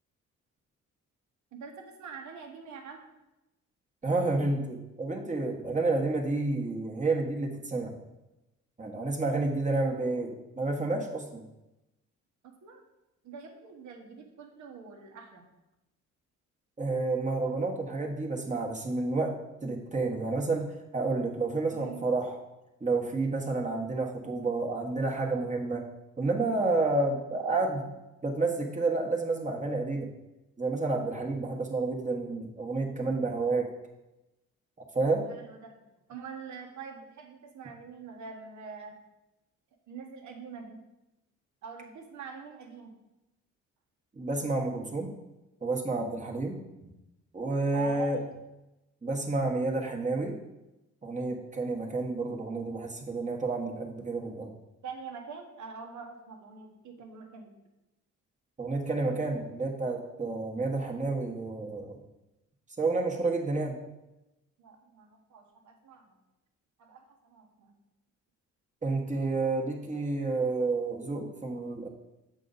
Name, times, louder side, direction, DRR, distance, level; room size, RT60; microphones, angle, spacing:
voice 1, 1.5-3.0 12.4-12.8 13.2-15.4 21.7-22.0 35.3-38.9 39.9-40.8 41.6-42.9 47.7-48.4 54.8-57.6 64.6-66.1 66.8-67.8, right 5 dB, 70° right, 3 dB, 1.3 m, -44 dB
voice 2, 4.0-7.9 8.8-11.4 16.8-19.3 19.6-20.7 20.9-22.4 22.8-25.8 26.2-27.8 28.2-30.1 30.6-33.7 34.9-35.3 44.1-45.1 45.6-46.9 47.3-48.2 49.0-50.3 51.0-54.5 58.6-62.0 62.8-63.8 68.8-71.9, right 3 dB, 25° right, 0 dB, 1.2 m, -30 dB
7.4 x 5.3 x 4.0 m, 0.96 s
cardioid pair, 90°, 30 cm